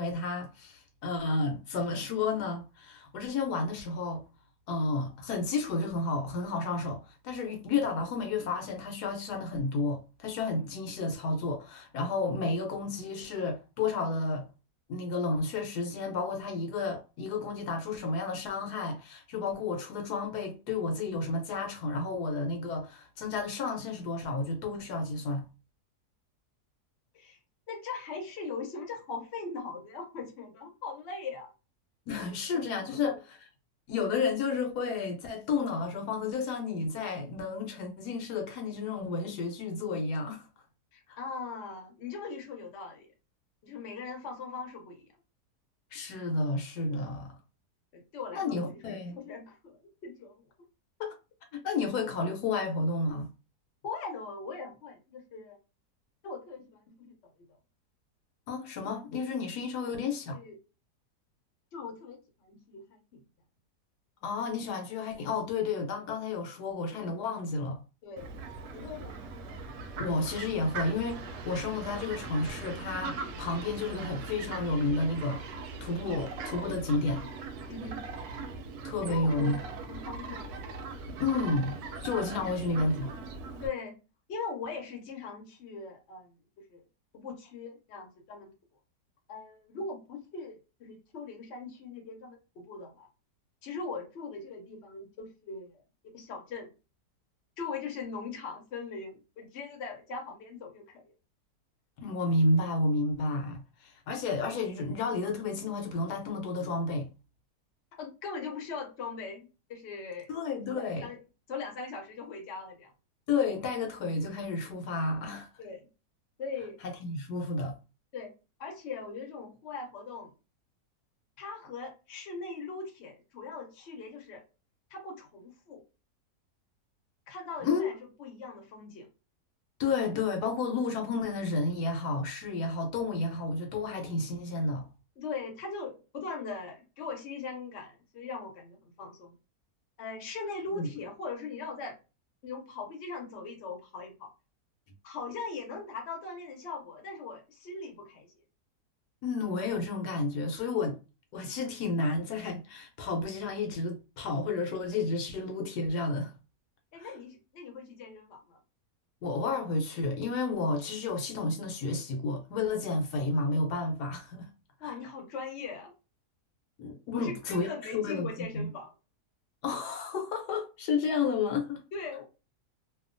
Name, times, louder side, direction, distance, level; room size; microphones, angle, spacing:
voice 1, 0.0-4.2 4.7-14.5 14.9-25.4 32.1-33.5 33.9-40.5 45.9-47.3 48.3-49.2 51.0-51.1 51.6-53.3 58.5-60.4 64.2-67.8 70.0-75.4 75.8-77.3 78.8-79.6 81.2-81.8 82.0-83.1 102.0-107.1 110.3-111.1 113.3-115.5 116.8-117.8 127.6-127.9 129.8-134.9 140.7-140.9 149.2-151.0 151.3-156.3 157.0-157.1 159.2-164.5 164.8-164.9 166.8-168.7 169.6-171.8, left 3 dB, 75° left, 1.1 m, -31 dB
voice 2, 27.7-31.5 32.8-33.2 40.9-43.1 43.6-45.0 46.9-47.0 47.9-50.4 53.8-55.6 56.2-57.1 60.3-60.6 61.7-62.2 62.4-63.2 68.0-68.3 68.7-69.1 77.7-78.1 79.0-80.6 82.4-82.5 83.6-84.0 84.3-86.8 87.1-88.5 89.3-93.1 93.6-95.8 96.1-96.7 97.6-101.1 108.0-110.3 110.7-111.2 111.5-112.9 115.6-115.9 116.4-116.8 118.1-118.3 118.6-120.3 121.4-124.4 124.9-125.8 127.3-129.1 135.2-139.3 140.0-142.0 142.4-144.3 145.0-148.3 156.9-158.6 164.8-165.9 167.1-168.9 171.9-172.2, left 4 dB, 55° left, 0.8 m, -40 dB
Fowl, 68.2-83.7, right 3 dB, 75° right, 1.0 m, -40 dB
2.8 x 2.3 x 2.5 m
omnidirectional pair, 1.8 m